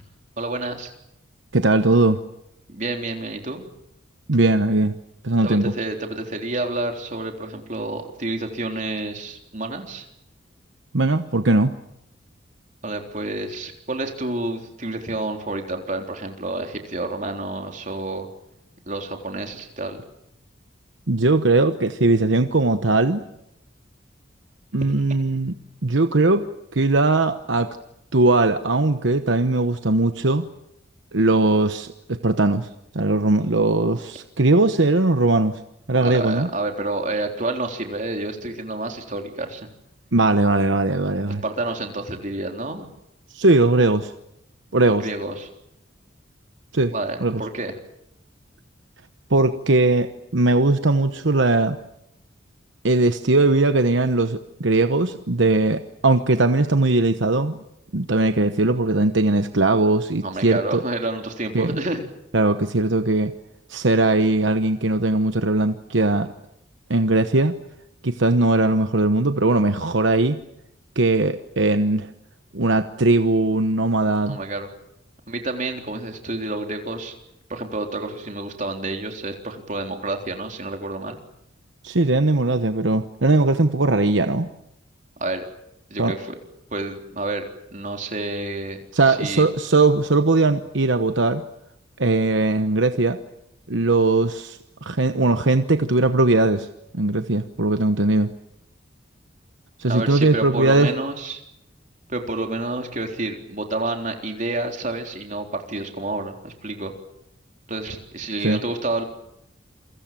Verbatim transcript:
Hola, buenas. ¿Qué tal todo? Bien, bien, bien. ¿Y tú? Bien, aquí, pasando ¿Te el tiempo. apetece- te apetecería hablar sobre, por ejemplo, civilizaciones humanas? Venga, ¿por qué no? Vale, pues, ¿cuál es tu civilización favorita? En plan, por ejemplo, egipcios, romanos o los japoneses y tal. Yo creo que civilización como tal, mm, yo creo que la actual, aunque también me gusta mucho los espartanos. O sea, los, rom- los griegos eran los romanos. Era griego, A, a ¿no? ver, pero eh, actual no sirve, ¿eh? Yo estoy diciendo más históricas. Vale, vale, vale, vale, vale. Espartanos entonces dirías, ¿no? Sí, los griegos. Los Griegos. griegos. Sí, Vale, ¿por griegos. qué? Porque me gusta mucho la el estilo de vida que tenían los griegos, de, aunque también está muy idealizado, también hay que decirlo, porque también tenían esclavos y Hombre, claro, cierto eran otros tiempos. que, claro, que es cierto que ser ahí alguien que no tenga mucha relevancia en Grecia, quizás no era lo mejor del mundo, pero bueno, mejor ahí que en una tribu No nómada. me claro. A mí también, como dices tú, de los griegos, por ejemplo, otra cosa que sí me gustaban de ellos es, por ejemplo, la democracia, ¿no? Si no recuerdo mal. Sí, tenían democracia, pero era una democracia un poco rarilla, ¿no? A ver, yo creo que fue, pues, a ver, no sé O sea, so- si... so- solo podían ir a votar eh, en Grecia los gen- bueno, gente que tuviera propiedades en Grecia, por lo que tengo entendido. O sea, A si ver, tú no sí, tienes pero por lo propiedades, menos... Pero por lo menos, quiero decir, votaban ideas, ¿sabes? Y no partidos como ahora, ¿me explico? Entonces, si no te sí. gustaba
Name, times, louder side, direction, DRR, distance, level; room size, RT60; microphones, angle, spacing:
voice 1, 0.4-0.9 2.7-3.7 5.4-10.1 12.8-18.3 18.9-20.0 36.0-39.7 41.2-42.9 45.0-45.5 46.9-47.8 60.2-62.1 74.3-74.7 75.3-77.1 77.5-81.2 85.2-85.4 85.9-86.4 86.7-87.4 87.7-89.5 99.9-101.4 102.1-106.9 107.7-109.0, right 2 dB, 40° right, 3 dB, 3.8 m, -29 dB
voice 2, 1.5-2.2 4.3-4.9 5.2-5.7 10.9-11.7 21.1-23.2 24.7-25.5 25.8-26.5 26.7-27.8 28.1-30.5 31.1-32.7 32.9-35.6 35.9-36.5 40.1-41.4 43.3-44.1 44.7-45.1 46.7-46.9 47.2-47.4 49.3-51.8 52.8-57.6 57.9-60.8 61.5-61.8 62.3-63.3 63.7-66.3 66.9-67.6 68.0-70.4 71.0-72.1 72.5-74.4 81.8-84.5 86.0-86.1 88.9-91.4 92.0-93.2 93.7-96.7 96.9-98.3 99.8-100.9 108.4-108.6, right 2 dB, 70° right, 9 dB, 1.1 m, -19 dB
28.5 x 23.5 x 7.7 m, 0.80 s
head